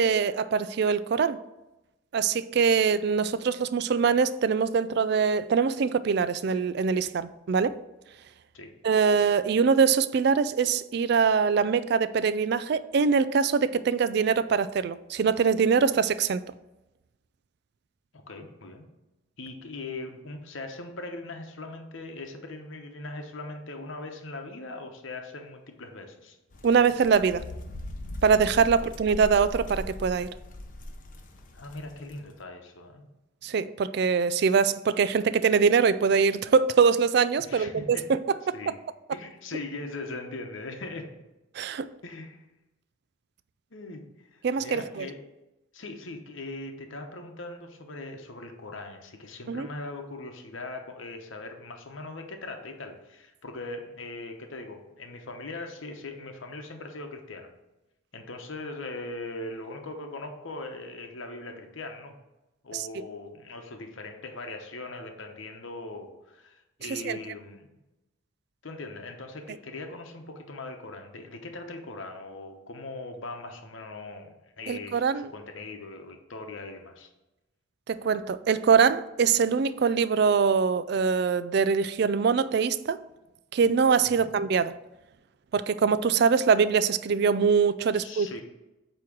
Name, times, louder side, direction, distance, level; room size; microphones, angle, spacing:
voice 1, 0.0-1.4 2.1-7.8 8.8-16.4 26.6-27.4 28.2-30.3 33.4-38.2 38.5-38.6 41.6-41.9 44.4-45.1 49.5-49.7 62.7-62.8 66.9-67.2 74.7-75.3 77.9-83.0 83.5-84.8 85.5-88.3, right 6 dB, 55° right, 0.3 m, -23 dB
voice 2, 18.3-18.9 19.4-26.4 31.5-33.1 37.5-38.0 38.5-38.7 39.1-41.1 42.0-42.4 43.7-44.0 44.3-45.2 45.7-57.5 58.1-62.1 62.6-67.7 68.6-74.3 74.6-77.1 84.2-84.3 87.9-88.4, left 2 dB, 70° left, 0.9 m, -40 dB
sound 1, 26.5-32.2, left 1 dB, 40° left, 0.7 m, -40 dB
8.4 x 3.0 x 6.0 m
head